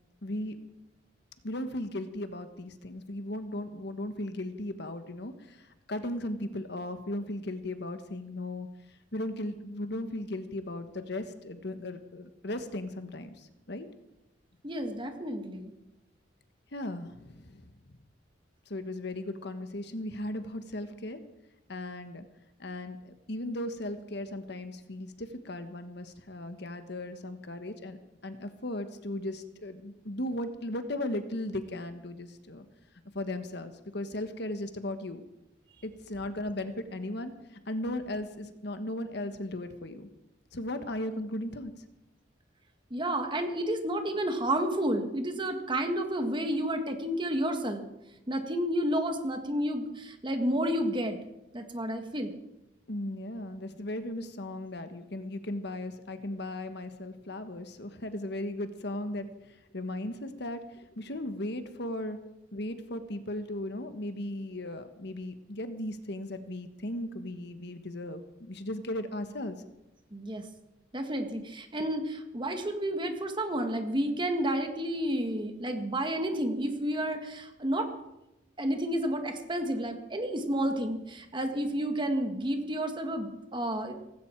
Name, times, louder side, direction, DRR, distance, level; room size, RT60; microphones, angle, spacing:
voice 1, 0.2-0.6 1.4-8.7 9.1-13.9 16.7-17.7 18.7-21.2 21.7-22.2 22.6-32.6 33.1-35.2 35.8-40.1 40.5-41.8 52.9-62.2 62.5-69.6, left 1 dB, 60° left, 9 dB, 1.3 m, -37 dB
voice 2, 14.6-15.7 42.9-47.8 48.3-51.2 51.5-52.3 70.1-70.5 70.9-78.0 78.6-83.9, right 1 dB, 25° right, 5 dB, 1.8 m, -31 dB
18.0 x 16.5 x 4.6 m, 0.94 s
head